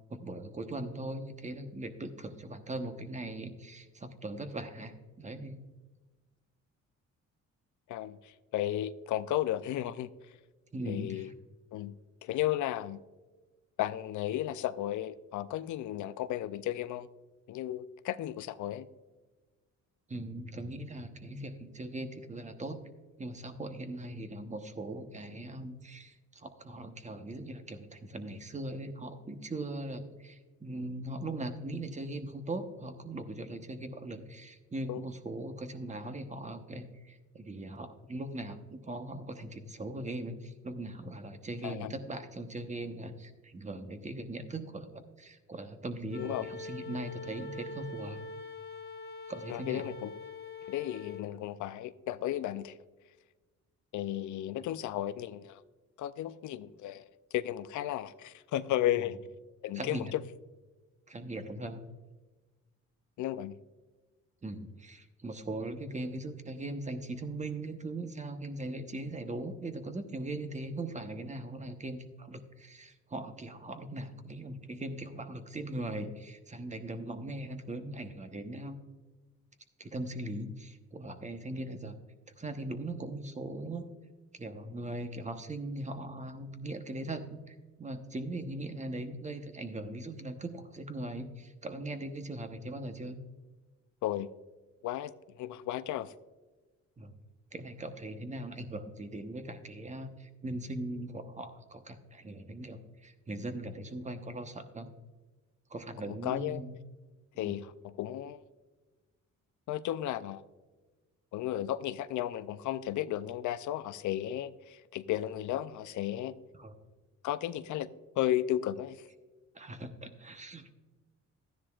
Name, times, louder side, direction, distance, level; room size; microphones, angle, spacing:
voice 1, 0.1-5.6 10.7-11.3 20.1-22.8 23.2-48.2 49.3-49.9 59.7-60.1 61.1-61.9 64.4-78.8 79.8-82.0 82.4-83.9 84.3-93.2 97.0-97.1 97.5-104.9 105.7-106.8 107.4-107.6 116.5-116.8 119.5-120.7, right 1 dB, 25° right, 1.0 m, -40 dB
voice 2, 7.9-10.1 10.9-11.3 11.7-11.9 12.2-13.0 13.8-17.1 17.5-18.9 34.9-35.0 41.6-41.9 46.2-46.5 49.5-50.1 50.7-52.8 53.9-55.6 56.0-59.2 59.6-60.2 63.2-63.6 94.0-94.3 94.8-95.1 95.4-96.1 106.2-106.6 107.4-108.4 109.7-110.4 111.3-116.4 117.2-117.9 118.2-119.0, left 13 dB, 75° left, 0.5 m, -34 dB
Wind instrument woodwind instrument, 46.1-51.3, left 3 dB, 30° left, 1.3 m, -43 dB
13.0 x 10.0 x 2.4 m
cardioid pair, 90°, 30 cm